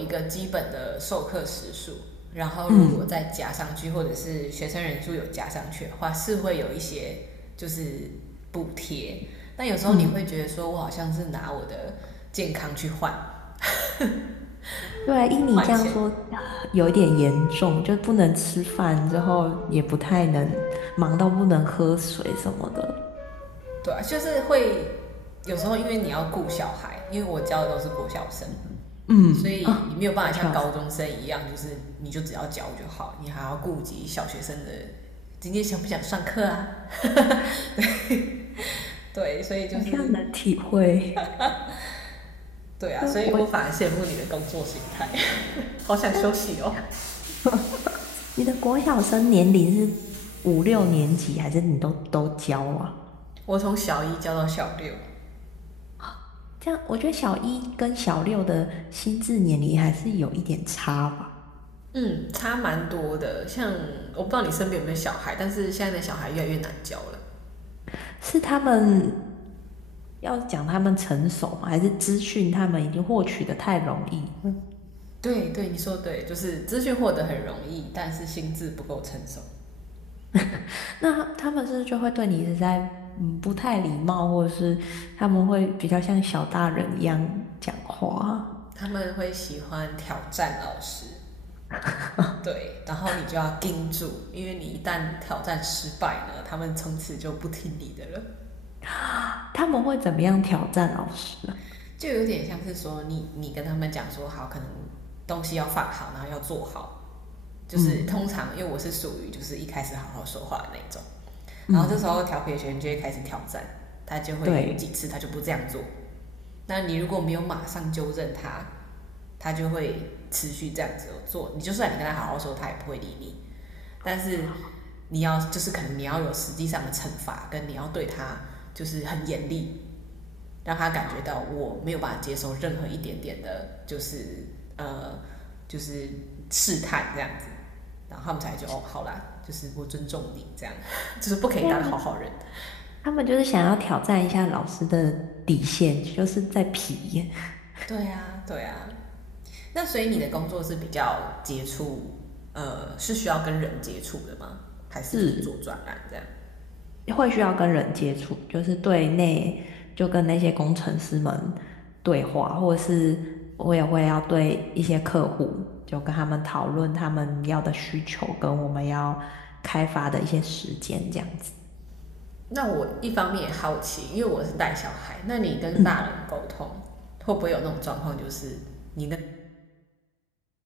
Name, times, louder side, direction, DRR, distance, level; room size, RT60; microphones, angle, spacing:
voice 1, 0.0-8.2 8.5-14.3 14.6-15.1 15.6-16.0 23.8-28.7 29.4-35.1 35.3-40.1 41.2-42.3 42.8-46.9 47.2-47.4 53.5-55.4 55.6-55.7 61.9-67.2 67.6-67.9 69.8-70.2 75.2-79.8 88.8-91.5 92.4-98.6 101.5-104.9 105.3-106.9 107.3-107.4 107.6-113.8 114.0-116.2 116.5-119.1 119.4-129.8 130.3-130.4 130.6-137.7 138.1-143.0 147.9-149.0 149.4-156.4 172.1-176.9 177.2-179.2, right 2 dB, 15° right, 5 dB, 0.7 m, -30 dB
voice 2, 2.7-3.0 9.9-10.1 15.1-22.9 28.5-28.8 29.1-29.9 30.2-30.6 39.7-41.2 43.0-43.4 46.1-46.3 47.4-47.7 48.4-49.9 50.4-52.9 56.0-56.2 56.6-61.3 67.9-69.2 70.2-74.6 80.3-82.9 83.2-89.0 91.7-92.3 93.1-93.2 98.8-101.4 107.7-108.2 111.7-112.2 114.4-114.8 141.6-141.9 143.0-145.2 145.5-147.9 155.1-155.5 157.1-161.8 162.0-163.3 163.6-171.4 175.8-175.9, left 8 dB, 30° left, 7 dB, 0.5 m, -23 dB
sound 1, 14.7-28.6, left 5 dB, 15° left, 1.1 m, -36 dB
sound 2, 43.4-51.3, equal, 75° right, 1.7 m, -38 dB
11.0 x 5.3 x 2.9 m, 1.4 s
figure-of-eight pair, 90°, 0 cm